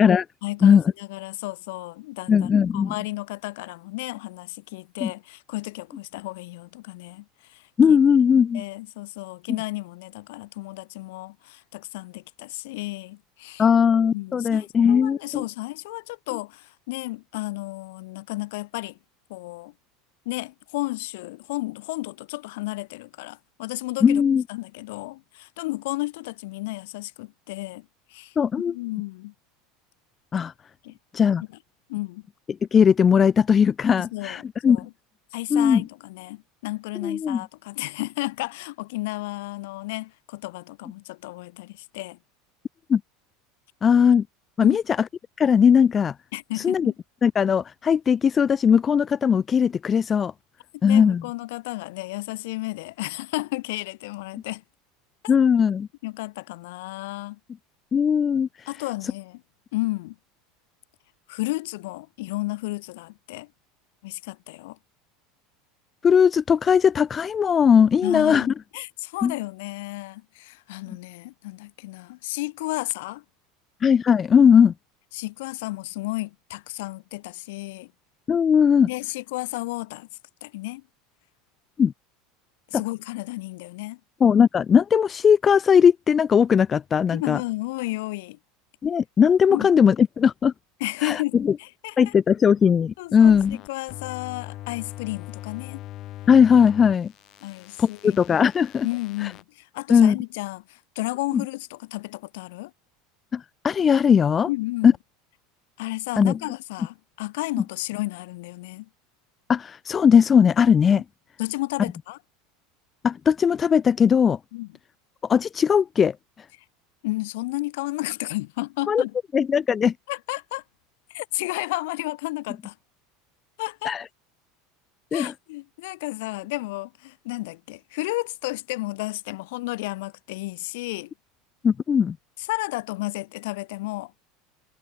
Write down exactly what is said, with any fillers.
から、体感しうん。ながら、そうそう、だんだん、うんうんうこう、ん。周りの方からもね、お話聞いうん。て、こういう時はこうした方がいいよとかね、うん聞いたりしうんうんうん。て、そうそう、沖うん。縄にもね、だから友達もたくさんできたし、ああ、うん、最初そうでえはね、そう、え。最初はちょっとね、あの、なかなかやっぱり、こう、ね、本州、本本土とちょっと離れてるから、私もドキドキしうん。たんだけど、でも向こうの人たちみんな優しくって、そう、うん。うん。なんだあ、っけ、じゃあ、なんか、うん。え受け入れてもらえたというか、そう、そう、ハイうん。サイうん。とかね、ナンクルナイうんうん。サーとかってなんか沖縄のね、言葉とかもちょっと覚えたりして。うん。ああ、ま、みえちゃん明るいからね、なんか、すんなり、なんかあの、入っていけそうだし、向こうの方も受け入れてくれそう。うね、向こん。うの方がね、優しい目で受け入れてもらえてうん。よかったかな。うーん、あとはそね、うん、フルーツもいろんなフルーツがあって、美味しかったよ。フルーツ都会じゃ高いもん。いいな。ああ、うん。そうだよね。あのね、なんだっけな、シークワーサーはいはい、うんうん。シークワーサーもすごいたくさん売ってたし、うんうんうん。で、シークワーサーウォーター作ったりね。うん。すごい体にいいんだよね。もうなんか、なんでもシーカーサー入りってなんか多くなかった？なんか、うんうん、多い多い。ね、なんでうん。もかんでもね、あの、入ってた商品に。そうそう、シーうん。クワーサーアイスクリームとかね。はいはいはい。あるポップとし、か。うんうん。あとさ、エうん。ミちゃん、ドラゴンうん。フルーツとか食べたことある？あ、あるよあるよ。うんうん。あれさ、あの、中がさ、赤いうん。のと白いのあるんだよね。あ、そうねそうね、あるね。どっちも食あべた？あ、どっちも食べたけど、うん。味違うっけ？うん、そんなに変わんなかったかな。まるでね、なんかね、違いはあまり分かんなかった。で、なんかさ、でも、なんだっけ、フルーツとしても出してもほんのり甘くていいし、うんうん。サラダと混ぜて食べても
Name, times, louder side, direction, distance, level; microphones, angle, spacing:
voice 1, 0.4-8.0 8.5-13.7 14.1-19.0 19.3-19.7 20.3-24.2 24.5-28.4 28.7-29.3 30.8-31.0 31.9-32.2 34.0-34.9 35.3-42.2 44.6-44.8 46.3-46.9 50.8-54.6 55.2-55.3 56.0-57.4 58.7-59.4 59.7-60.2 61.3-63.5 64.0-64.8 68.0-73.2 74.5-74.7 75.1-77.9 78.8-80.1 80.4-80.8 82.7-84.0 87.1-88.4 89.5-89.7 90.8-92.1 93.0-95.9 97.4-98.2 98.8-102.7 104.5-104.9 105.8-108.9 111.4-112.2 114.5-114.7 117.0-119.2 120.1-120.6 121.1-122.8 123.6-123.9 125.1-131.1 132.4-134.2, left 21 dB, 75° left, 3.5 m, -33 dB
voice 2, 2.3-2.9 7.8-8.6 13.6-15.4 24.0-24.4 28.4-28.7 30.3-30.5 31.1-31.4 32.7-34.8 35.5-35.8 37.0-37.4 42.9-43.0 43.8-44.2 44.6-44.8 45.4-46.1 46.6-46.8 47.2-50.3 50.8-51.2 55.3-55.9 57.9-58.5 66.0-68.5 69.2-69.3 73.8-74.7 78.3-78.9 81.8-81.9 84.2-87.4 88.8-90.5 91.0-91.1 92.0-93.6 96.3-97.1 97.8-98.9 99.9-100.2 101.3-101.4 103.3-104.5 106.2-106.3 109.5-111.0 113.0-114.4 115.3-116.1 118.9-119.0 119.3-119.9 123.9-124.0 125.1-125.3 131.6-132.2, left 7 dB, 20° left, 0.4 m, -18 dB
sound 1, 93.2-99.4, left 15 dB, 35° left, 6.2 m, -41 dB
supercardioid pair, 170°, 0 cm